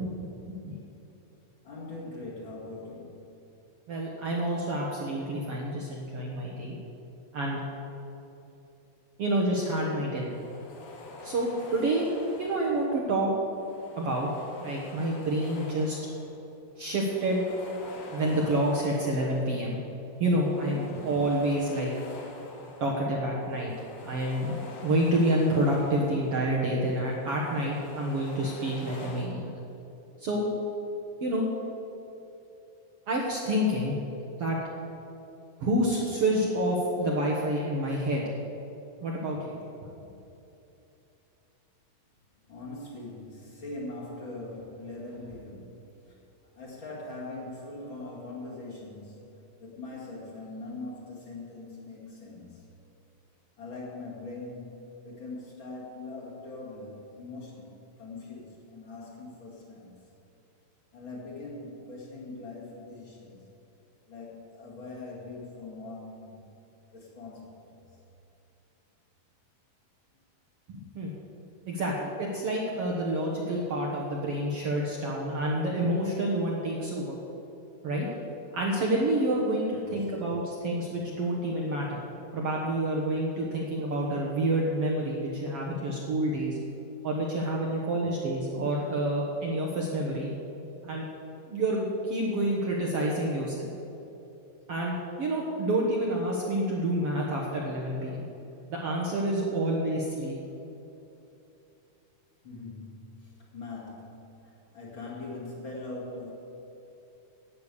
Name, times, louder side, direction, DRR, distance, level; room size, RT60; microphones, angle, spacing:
voice 1, 0.4-0.7 3.9-6.8 7.3-7.6 9.2-10.3 11.2-13.3 14.0-14.3 14.6-16.0 16.8-17.4 18.1-19.8 20.2-21.9 22.8-29.5 30.2-30.4 31.2-31.5 33.1-34.0 34.4-34.6 35.6-38.2 39.0-39.6 70.7-71.1 71.7-77.2 77.8-78.1 78.5-82.0 82.3-86.6 87.0-90.3 90.8-91.1 91.5-93.7 94.7-98.2 98.7-100.4, right 1 dB, 55° right, -3 dB, 1.8 m, -28 dB
voice 2, 1.6-3.4 42.5-46.2 46.5-49.2 49.6-52.7 53.6-60.0 60.9-63.5 64.1-66.4 66.9-67.8 79.7-80.3 102.4-106.3, left 2 dB, 40° left, -5 dB, 2.5 m, -42 dB
sound 1, 9.3-9.6 10.0-13.1 13.4-16.5 16.8-19.7 20.1-26.5 26.8-29.2, left 2 dB, 90° left, 3.5 m, -46 dB
10.5 x 9.0 x 8.4 m, 2.9 s
omnidirectional pair, 3.9 m